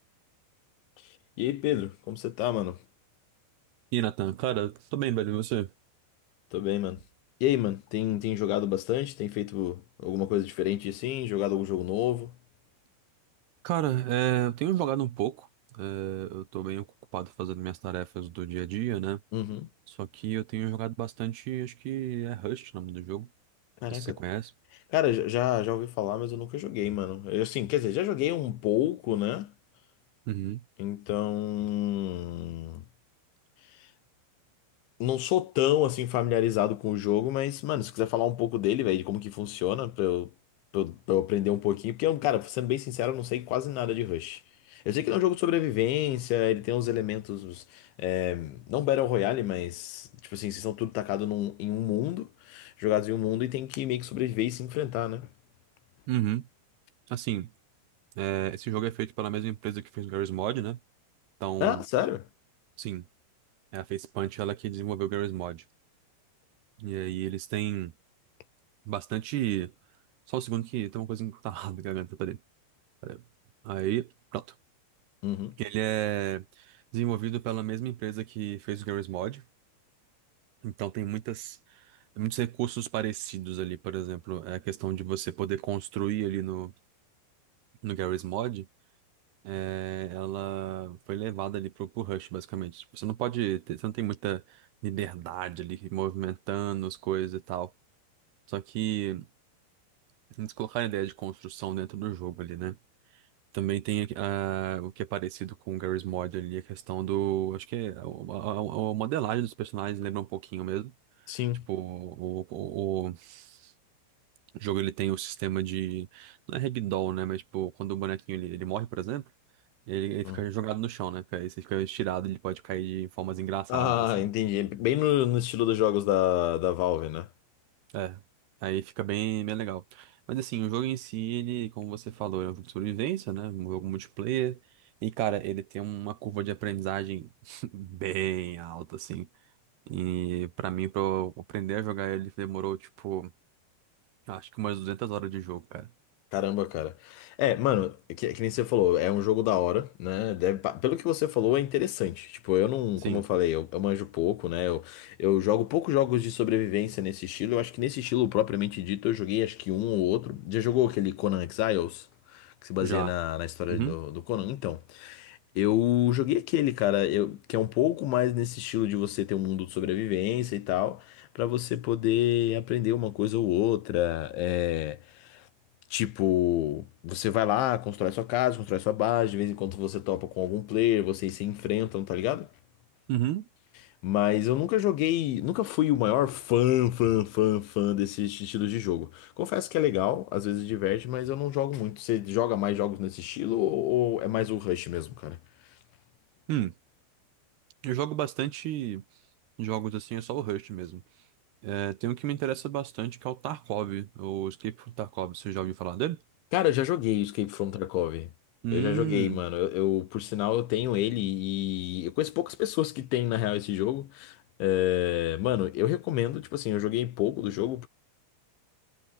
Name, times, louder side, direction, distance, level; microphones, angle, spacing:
voice 1, 1.4-2.8 6.5-7.0 7.4-12.3 19.3-19.7 23.8-24.2 24.9-29.5 30.8-32.8 35.0-40.3 40.7-44.4 44.7-55.3 61.6-62.2 75.2-75.5 111.3-111.7 120.3-120.4 123.7-127.3 146.3-162.1 162.3-175.4 175.9-182.5 184.0-195.4 206.5-208.3 208.7-217.9, left 14 dB, 80° left, 3.9 m, -28 dB
voice 2, 3.9-5.7 13.6-15.5 15.7-16.9 17.1-19.2 19.9-23.3 23.9-24.5 30.3-30.6 56.1-56.5 57.1-57.5 58.2-60.8 61.4-61.8 62.8-63.0 63.7-65.6 66.8-67.9 68.9-69.7 70.3-72.4 73.0-73.2 73.6-74.5 75.6-79.4 80.6-81.8 82.2-86.7 87.8-88.7 89.4-97.7 98.5-99.3 100.4-102.8 103.5-110.9 111.7-113.7 114.5-119.2 119.9-124.3 127.9-128.2 128.6-134.6 135.0-139.3 139.9-143.3 144.3-145.9 153.0-153.2 162.8-163.1 163.7-164.0 183.1-183.5 196.5-196.7 197.8-199.0 199.6-201.0 201.6-206.2 208.6-209.4, right 13 dB, 70° right, 3.1 m, -32 dB
omnidirectional pair, 5.3 m